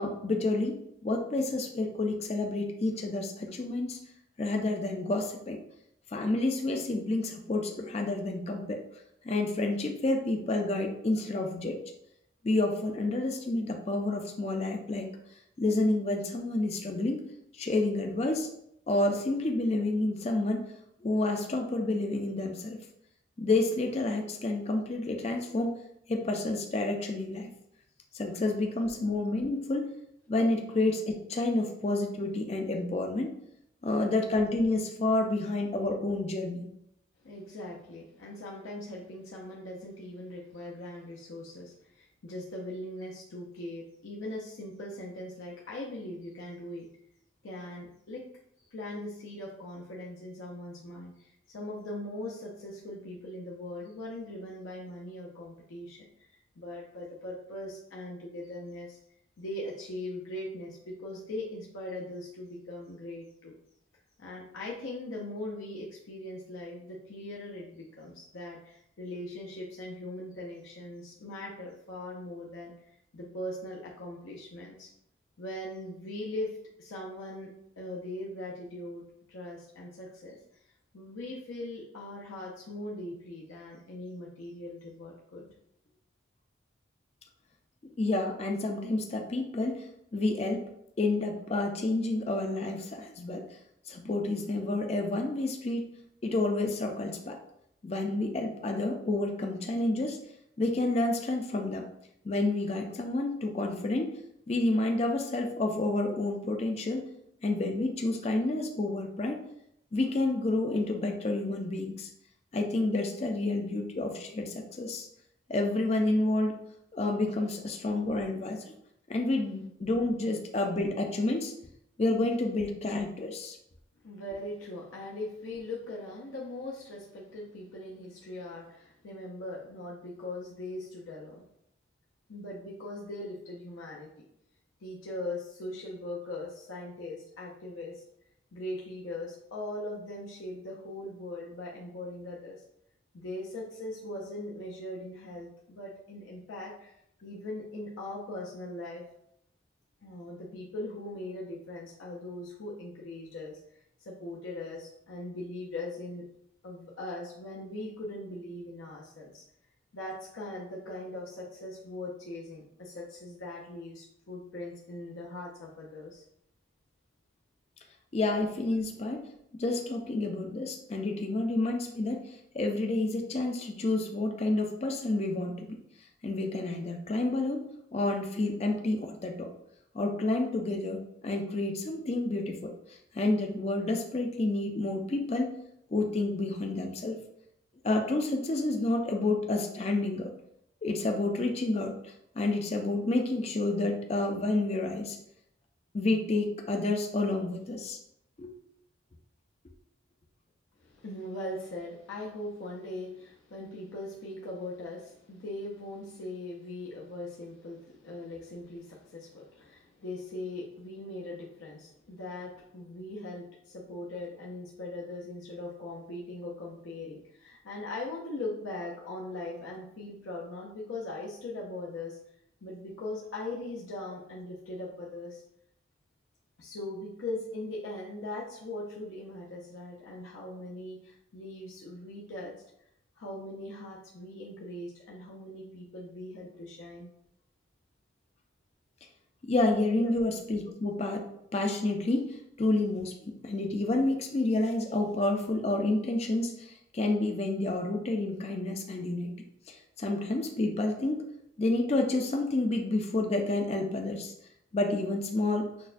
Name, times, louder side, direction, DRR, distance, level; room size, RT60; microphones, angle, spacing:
voice 1, 0.0-4.0 4.4-5.6 6.1-8.8 9.2-11.8 12.4-15.1 15.6-17.2 17.5-18.5 18.9-20.7 21.0-22.8 23.4-25.8 26.1-27.5 28.1-29.9 30.3-33.3 33.8-36.7 88.0-90.7 91.0-93.6 93.9-95.9 96.2-97.4 97.8-100.2 100.6-101.9 102.2-104.1 104.5-107.1 107.4-109.4 109.9-112.1 112.5-115.1 115.5-116.6 116.9-118.6 119.1-121.5 122.0-123.6 168.1-169.2 169.5-175.8 176.2-177.6 177.9-179.5 179.9-182.7 183.1-185.5 185.9-187.2 187.8-190.3 190.8-191.9 192.4-195.2 195.9-198.0 198.4-198.5 239.4-249.4 249.7-251.3 251.6-254.3 254.7-255.7, left 2 dB, 35° left, 3 dB, 0.4 m, -29 dB
voice 2, 37.2-46.9 47.4-48.2 48.7-56.0 56.6-59.0 59.4-63.6 64.2-72.7 73.1-74.9 75.4-79.0 79.3-80.4 80.9-85.5 117.6-117.7 124.0-131.4 132.3-134.3 134.8-138.0 138.5-142.6 143.1-146.9 147.2-149.0 150.0-153.6 154.0-156.3 156.6-159.4 159.9-166.2 200.8-222.2 222.6-225.4 226.6-232.5 233.2-237.1 240.0-240.1, left 1 dB, 85° left, -4 dB, 0.6 m, -40 dB
6.2 x 2.2 x 2.5 m, 0.76 s
head